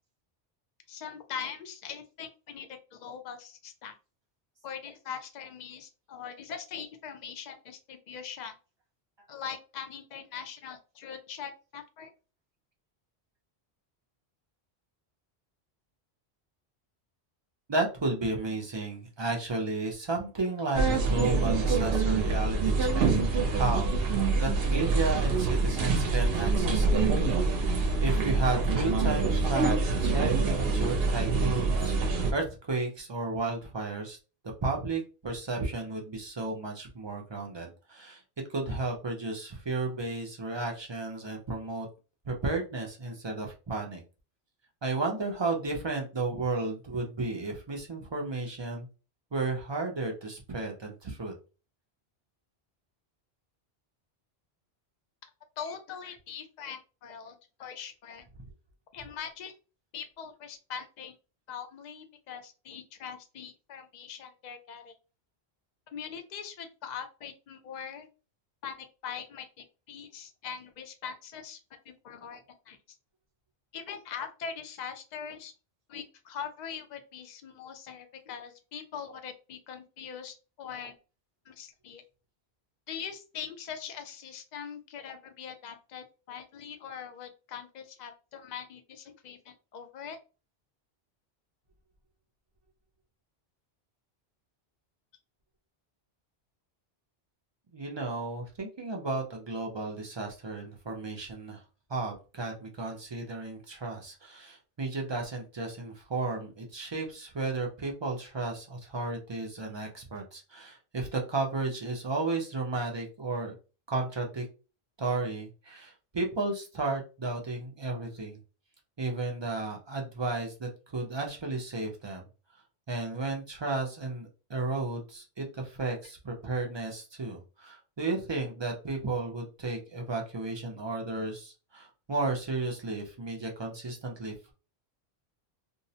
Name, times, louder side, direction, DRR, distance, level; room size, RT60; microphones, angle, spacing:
voice 1, 0.9-3.9 4.6-8.5 9.3-12.1 55.6-58.3 58.9-59.5 59.9-61.1 61.5-64.9 65.9-68.1 68.6-68.8 69.0-71.6 72.0-72.4 72.7-72.8 73.7-75.5 75.9-80.9 81.5-82.0 82.9-90.2, left 7 dB, 55° left, 7 dB, 0.5 m, -42 dB
voice 2, 17.7-23.1 23.5-29.7 30.0-34.2 34.6-38.2 38.5-41.9 42.3-44.0 44.8-48.9 49.3-51.3 97.7-101.6 101.9-113.5 113.9-114.4 115.0-118.4 119.0-122.3 122.9-134.5, right 3 dB, 45° right, 1 dB, 0.3 m, -33 dB
wating at airport in belarus, 20.7-32.3, right 3 dB, 70° right, 0.7 m, -26 dB
2.6 x 2.0 x 2.7 m, 0.33 s
omnidirectional pair, 1.1 m